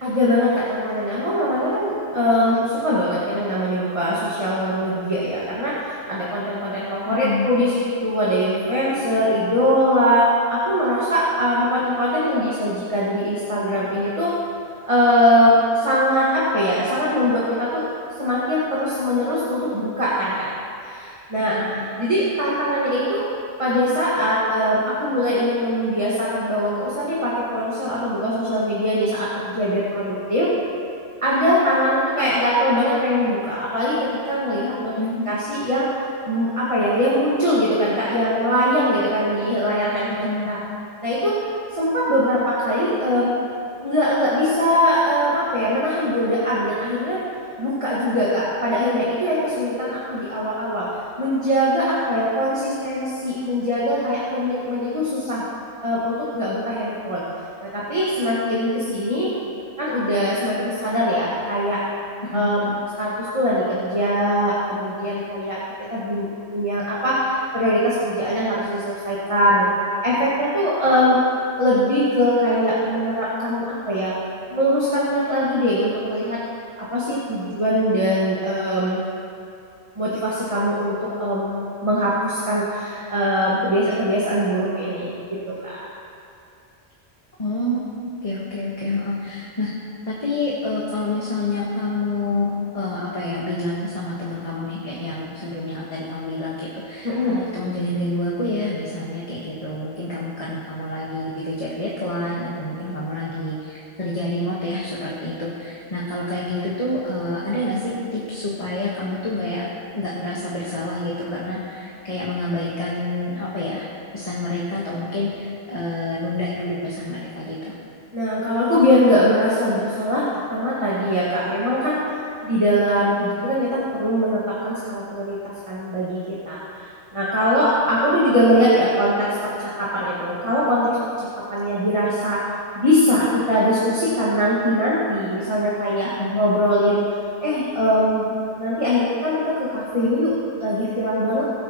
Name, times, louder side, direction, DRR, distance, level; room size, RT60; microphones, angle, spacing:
voice 1, 0.0-14.3 14.8-17.9 18.2-20.5 20.8-23.2 23.6-30.5 31.2-34.9 35.3-35.9 36.3-40.6 41.0-41.4 41.7-43.3 43.8-47.2 47.6-50.9 51.2-55.4 55.8-57.2 57.6-59.3 59.8-61.8 62.3-65.6 65.9-69.7 70.0-71.2 71.6-74.2 74.5-76.4 76.8-79.0 80.0-85.8 97.0-97.4 118.1-125.4 125.7-126.9 127.1-132.4 132.7-137.0 137.4-141.4, equal, 30° right, -8 dB, 1.9 m, -21 dB
voice 2, 7.1-7.5 21.5-21.8 35.0-35.4 40.2-40.5 62.3-62.5 87.4-109.6 109.9-117.7 136.2-136.4, left 2 dB, 35° left, -6 dB, 1.6 m, -27 dB
20.5 x 8.5 x 3.0 m, 2.5 s
omnidirectional pair, 1.1 m